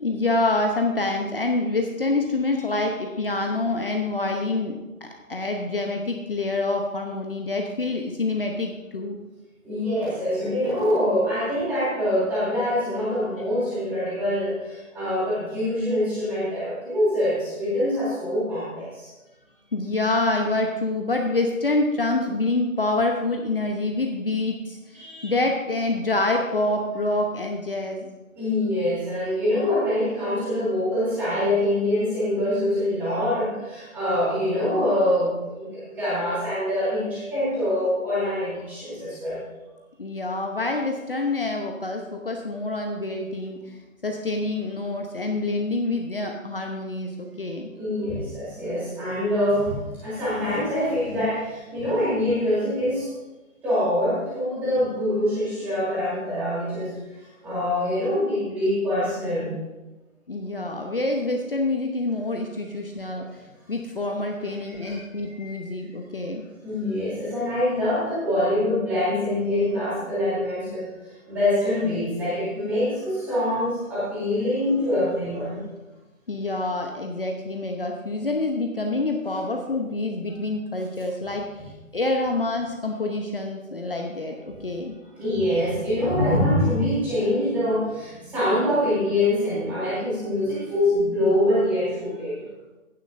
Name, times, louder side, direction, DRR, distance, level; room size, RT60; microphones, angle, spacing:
voice 1, 0.0-4.7 5.0-9.2 19.7-28.1 40.0-47.7 60.3-63.2 63.7-66.4 76.3-81.4 81.9-85.0, left 2 dB, 40° left, 2 dB, 0.9 m, -26 dB
voice 2, 9.6-19.1 24.9-25.3 28.4-39.4 47.7-49.7 50.0-53.1 53.6-57.0 57.4-59.5 64.4-65.0 65.2-65.6 66.6-70.9 71.3-75.6 85.1-92.3, left 1 dB, 5° right, -11 dB, 2.0 m, -24 dB
15.0 x 10.0 x 2.6 m, 1.1 s
figure-of-eight pair, 165°, 42 cm